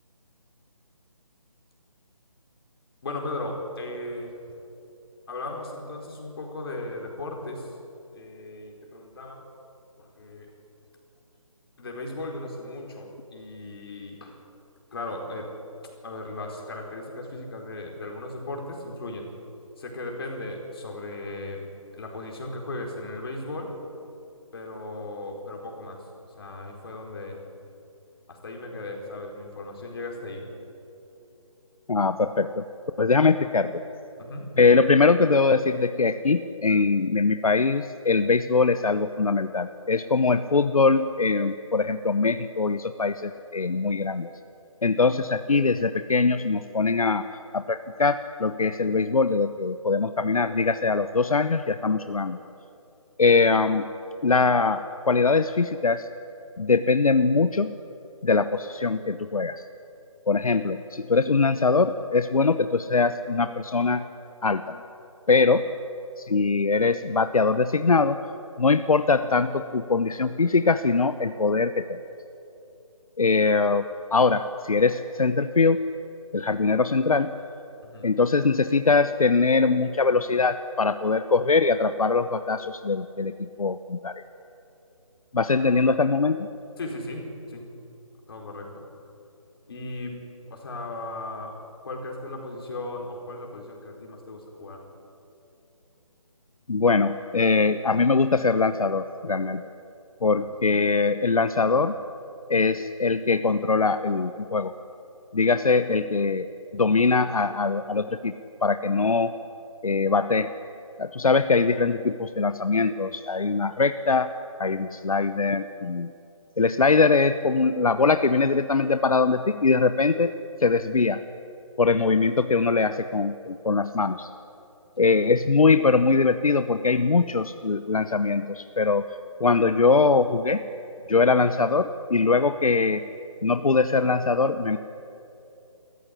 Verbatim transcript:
Bueno, Pedro, eh, hablamos entonces un poco de deportes. Eh, te preguntaba, porque de béisbol yo no sé mucho y claro, eh, a ver, las características físicas de, de algunos deportes influyen. Sé que depende sobre la posición que juegues en el béisbol, pero, pero poco más. O sea, ahí fue donde, hasta ahí me quedé, ¿sabes? Mi información llega hasta ahí. Ah, perfecto. Pues déjame explicarte. Ajá. Eh, lo primero que debo decir de que aquí, en, en mi país, el béisbol es algo fundamental. Es como el fútbol, eh, por ejemplo, México y esos países eh, muy grandes. Entonces aquí desde pequeños nos ponen a, a practicar lo que es el béisbol, desde que podemos caminar, dígase a los dos años ya estamos jugando. Eh, um, las cualidades físicas dependen mucho de la posición que tú juegas. Por ejemplo, si tú eres un lanzador, es bueno que tú seas una persona alta, pero si eres bateador designado, no importa tanto tu condición física, sino el poder que tengas. Eh, ahora, si eres center field, el jardinero central, entonces necesitas tener mucha velocidad para poder correr y atrapar los batazos del, del equipo contrario. ¿Vas entendiendo hasta el momento? Sí, sí, sí, sí, todo correcto. Y, o sea, ¿cuál crees que es la posición o cuál es la posición que a ti más te gusta jugar? Bueno, eh, a mí me gusta ser lanzador, realmente, porque el lanzador es el que controla el, el juego. Dígase, el que domina a, a, al otro equipo para que no eh, bate. Tú sabes que hay diferentes tipos de lanzamientos. Hay una recta, hay un slider. Y el slider es como la bola que viene directamente para donde ti y de repente se desvía por el movimiento que uno le hace con, con las manos. Eh, es muy, pero muy divertido porque hay muchos lanzamientos, pero cuando yo jugué, yo era lanzador y luego que no pude ser lanzador, me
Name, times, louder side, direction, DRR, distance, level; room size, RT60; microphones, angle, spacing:
voice 1, 3.0-4.4 5.3-7.7 8.1-9.5 10.0-10.5 11.8-14.5 14.9-15.5 16.0-19.3 19.8-21.6 22.0-23.7 24.5-27.4 28.3-30.5 34.2-34.5 77.8-78.1 86.8-87.6 88.3-88.7 89.7-90.2 90.5-94.8 100.4-100.5 124.9-125.2, left 2 dB, 45° left, 1 dB, 4.6 m, -36 dB
voice 2, 31.9-32.6 33.0-33.8 34.6-44.3 44.8-47.3 47.5-52.4 53.2-53.9 54.2-56.1 56.6-57.7 58.2-59.6 60.3-64.0 64.4-64.8 65.3-65.6 66.2-68.2 68.6-72.0 73.2-73.8 74.1-75.8 76.3-77.3 78.0-84.1 85.3-86.5 96.7-99.6 100.2-101.9 102.5-104.7 105.3-108.3 108.6-109.3 109.8-110.5 111.0-114.3 114.6-116.1 116.6-120.3 120.6-121.2 121.8-124.3 125.0-129.1 129.4-130.6 131.1-133.0 133.4-134.8, left 4 dB, 85° left, 10 dB, 1.0 m, -22 dB
27.0 x 14.5 x 9.9 m, 2.9 s
figure-of-eight pair, 170°, 18 cm